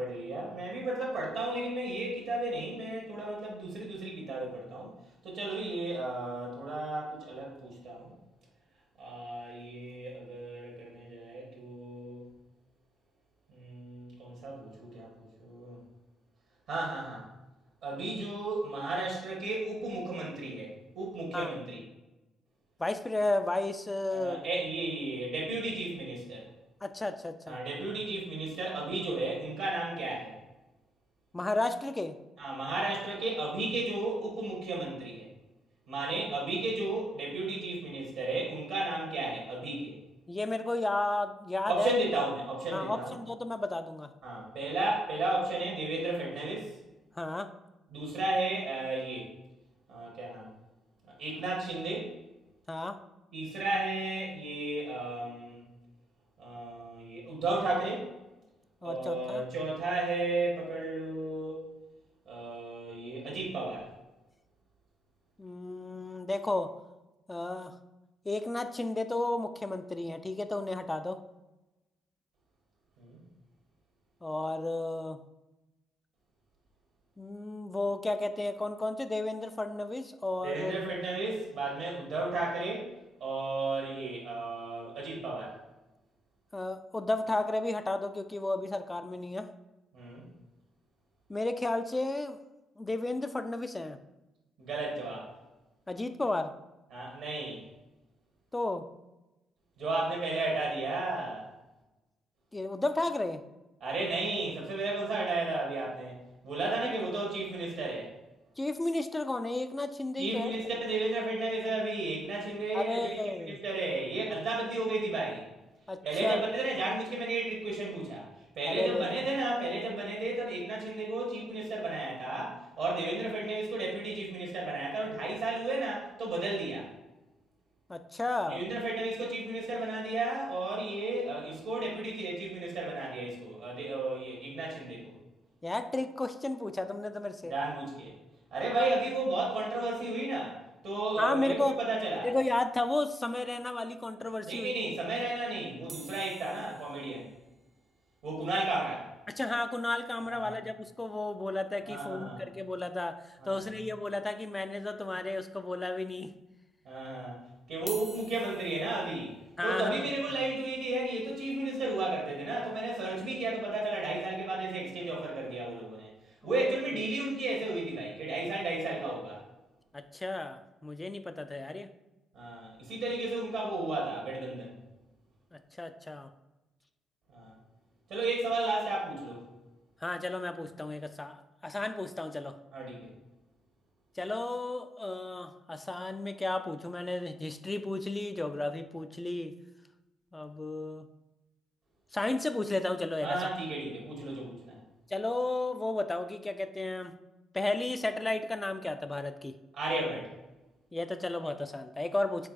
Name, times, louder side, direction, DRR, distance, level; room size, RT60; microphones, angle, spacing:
voice 1, 0.0-4.9 5.2-8.1 9.0-12.3 13.5-15.8 16.7-17.2 17.8-21.8 24.1-26.5 27.5-30.3 32.4-35.3 35.9-40.0 41.6-43.1 44.2-46.7 47.9-49.3 49.9-50.5 51.2-52.1 53.3-55.6 56.4-58.1 58.8-61.6 62.3-63.9 73.0-73.2 80.4-82.9 83.2-85.5 89.9-90.3 94.6-95.3 96.9-97.6 99.8-101.4 103.8-106.1 106.4-108.1 110.2-115.4 116.0-118.3 118.6-126.9 128.5-135.1 137.4-138.1 138.5-140.6 140.8-142.3 144.4-147.3 148.2-149.1 150.2-150.6 151.8-152.4 153.4-153.7 156.8-157.4 157.7-159.3 159.6-166.1 166.4-169.4 172.3-174.7 177.3-177.5 178.1-179.4 182.7-183.0 193.2-194.8 199.7-200.3, right 2 dB, 80° right, -3 dB, 1.2 m, -34 dB
voice 2, 22.8-24.4 26.8-27.6 31.3-32.1 40.3-41.9 42.7-44.1 47.2-47.5 52.7-53.0 58.8-59.4 65.4-66.7 67.3-67.7 68.3-71.2 74.2-75.2 77.2-80.7 86.5-89.5 91.3-92.4 92.8-94.0 95.9-96.5 98.5-98.9 102.5-103.4 108.6-110.5 112.7-113.6 115.9-116.4 118.7-119.1 127.9-128.6 135.6-137.5 141.2-141.7 142.2-144.7 148.4-148.5 149.4-156.3 159.6-160.1 166.4-166.8 169.9-171.9 175.5-176.3 180.0-182.6 184.2-189.5 190.3-191.1 192.1-193.4 195.1-197.1 197.5-199.6 200.9-202.5, left 2 dB, 20° left, 10 dB, 0.3 m, -33 dB
sound 1, 145.9-150.2 150.5-150.6 150.8-151.0 151.4-151.5 152.8-152.9 153.6-154.2 154.7-154.8 155.6-155.7 157.7-163.8 164.4-164.6, right 3 dB, 30° right, 0.6 m, -52 dB
4.6 x 3.8 x 2.4 m, 1.0 s
supercardioid pair, 60°, 0 cm